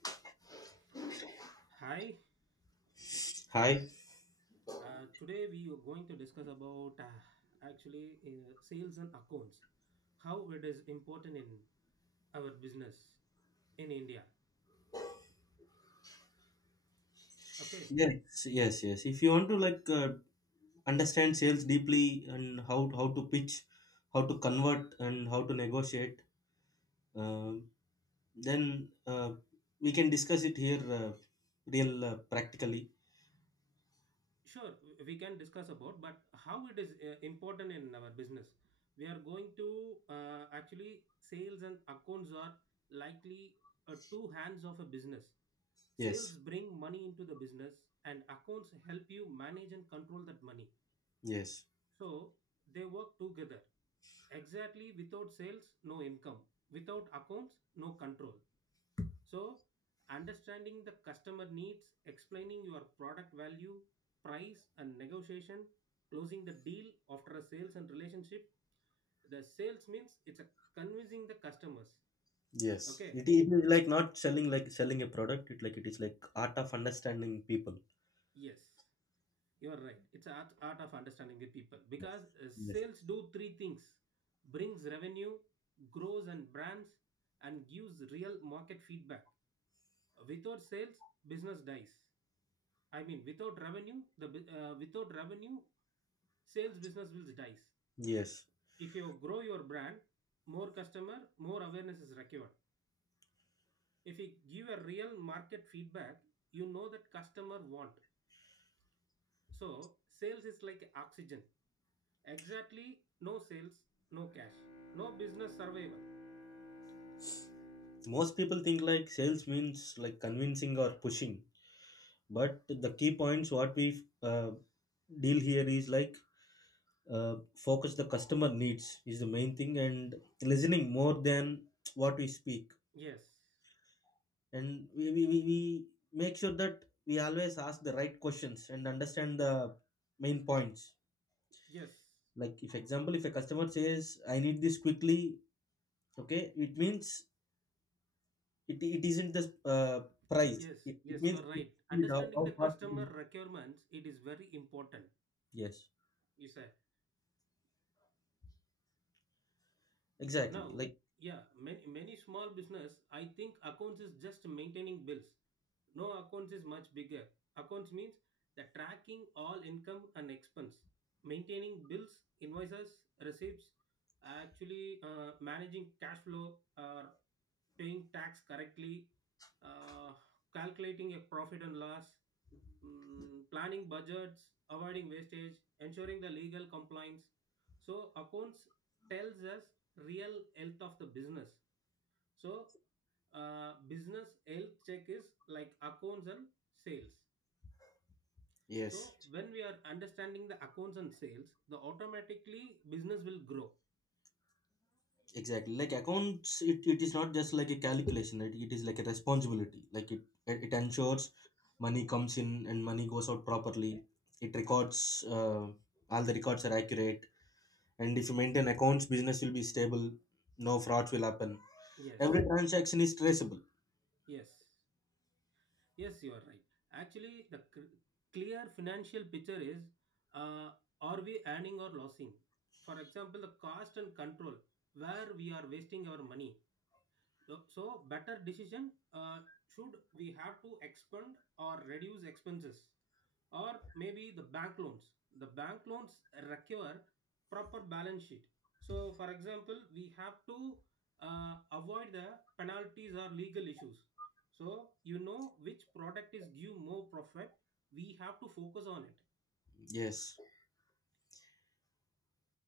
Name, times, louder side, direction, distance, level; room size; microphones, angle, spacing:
voice 1, 0.0-1.6 3.0-4.0 4.7-4.9 14.9-15.2 16.0-16.2 17.4-20.2 20.9-23.6 24.1-26.1 27.1-27.6 28.4-29.4 29.8-31.2 31.7-32.9 46.0-46.3 51.2-51.6 59.0-59.1 72.5-77.8 82.6-82.7 98.0-98.4 117.2-117.4 118.0-121.4 121.7-124.6 125.1-126.2 127.1-131.6 132.0-132.6 134.5-135.9 136.1-136.8 137.1-139.7 140.2-140.9 142.4-145.4 146.2-147.2 148.7-150.6 151.1-151.4 151.9-153.1 155.5-155.8 160.2-160.9 179.9-180.0 183.2-183.3 198.7-199.1 205.3-210.2 210.5-211.3 211.8-214.0 214.4-215.7 216.1-217.2 218.0-220.2 220.6-223.6 254.2-254.3 259.9-260.4, left 3 dB, 10° left, 0.5 m, -34 dB
voice 2, 1.7-2.2 3.0-3.1 4.8-9.6 10.2-11.6 12.3-13.2 13.8-14.3 17.6-17.9 34.5-38.5 39.0-42.6 42.9-43.5 43.9-45.3 46.1-50.7 52.0-52.3 52.7-53.6 54.3-56.4 56.7-58.4 59.3-59.6 60.1-63.8 64.2-65.7 66.1-68.5 69.2-70.5 70.7-72.0 72.9-73.2 78.4-78.7 79.6-83.9 84.4-85.5 85.8-86.9 87.4-89.3 90.2-92.0 92.9-95.7 96.5-97.6 98.8-100.0 100.5-102.5 104.1-106.2 106.5-108.0 109.5-111.5 112.2-113.8 114.1-114.6 114.9-116.0 132.9-133.4 141.7-142.1 150.6-150.8 151.0-155.1 156.4-156.7 160.5-160.8 161.2-165.3 165.9-167.3 167.6-168.2 168.6-170.8 171.2-173.7 174.2-177.2 177.8-179.0 179.6-182.1 182.8-187.3 187.8-188.7 189.1-189.7 190.0-191.5 192.4-192.7 193.3-196.5 196.8-197.2 198.9-203.7 222.0-222.2 224.3-224.7 226.0-226.6 226.9-228.0 228.3-229.9 230.3-232.4 232.8-234.6 234.9-236.6 237.5-242.9 243.5-247.0 247.5-248.4 248.8-250.8 251.2-254.0 254.6-257.5 257.9-259.1, right 6 dB, 40° right, 0.5 m, -47 dB
Bowed string instrument, 114.1-119.8, equal, 60° left, 1.2 m, -55 dB
3.1 x 2.5 x 2.4 m
cardioid pair, 90°, 30 cm